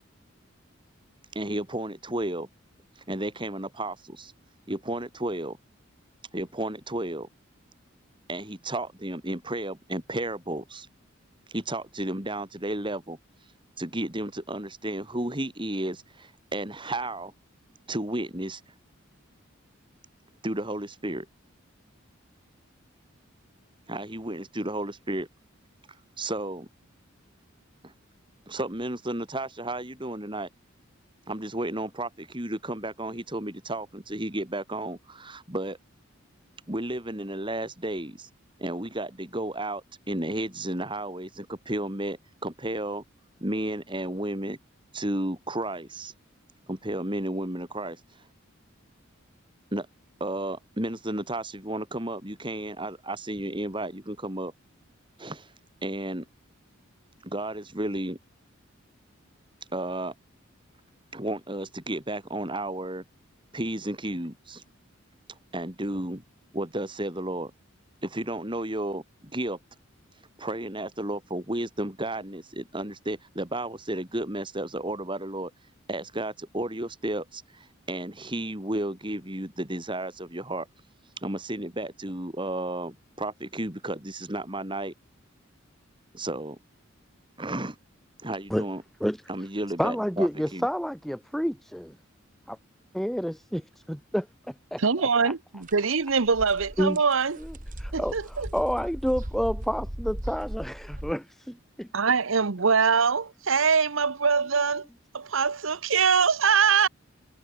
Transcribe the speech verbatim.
And he appointed twelve. And they came in apostles. He appointed twelve. He appointed twelve. And he taught them in prayer in parables. He talked to them down to their level to get them to understand who he is and how to witness through the Holy Spirit. How he witnessed through the Holy Spirit. So, what's up, Minister Natasha? How you doing tonight? I'm just waiting on Prophet Q to come back on. He told me to talk until he get back on. But we're living in the last days, and we got to go out in the hedges and the highways and compel men, compel men and women to Christ. Compel men and women to Christ. Uh, Minister Natasha, if you want to come up, you can. I, I send you an invite. You can come up. And God is really uh, want us to get back on our P's and Q's and do what thus said the Lord. If you don't know your gift, pray and ask the Lord for wisdom, guidance, and understand. The Bible said a good man's steps are ordered by the Lord. Ask God to order your steps, and he will give you the desires of your heart. I'm going to send it back to uh, Prophet Q because this is not my night. So, how you but, doing? But I'm yielding back like to you, you sound like you're preaching. I'm here to see tonight. Come on. Good evening, beloved. Come on. oh, oh, how you doing, uh, Pastor Natasha? I am well. Hey, my brother, Apostle Q. Ah!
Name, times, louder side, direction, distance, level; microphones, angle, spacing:
voice 1, 1.3-2.5 3.1-4.3 4.7-5.6 6.3-7.3 8.3-10.9 11.5-13.2 13.8-17.3 17.9-18.6 20.4-21.3 23.9-25.3 26.2-26.7 27.8-27.9 28.5-30.5 31.3-35.8 36.7-38.3 38.6-43.0 43.4-44.6 44.9-46.1 46.7-48.0 49.7-49.9 50.2-54.5 55.2-55.5 55.8-56.3 57.2-58.2 59.7-60.1 61.1-63.0 63.5-64.6 65.5-66.2 66.5-67.5 68.0-69.0 69.3-69.6 70.4-75.5 75.9-80.7 81.2-84.9 86.1-86.6 87.4-87.8 88.2-88.8 89.3-90.7, right 1 dB, 25° right, 4.6 m, -32 dB
voice 2, 89.8-91.9 92.5-92.6 92.9-93.6 93.9-94.3 94.7-95.3 96.8-97.0 97.4-101.9, equal, ahead, 1.2 m, -29 dB
voice 3, 94.8-97.4 97.9-98.5 101.9-104.8 105.1-106.9, right 5 dB, 80° right, 1.0 m, -23 dB
sound 1, 95.6-95.8 96.1-101.1, right 1 dB, 40° right, 3.2 m, -37 dB
head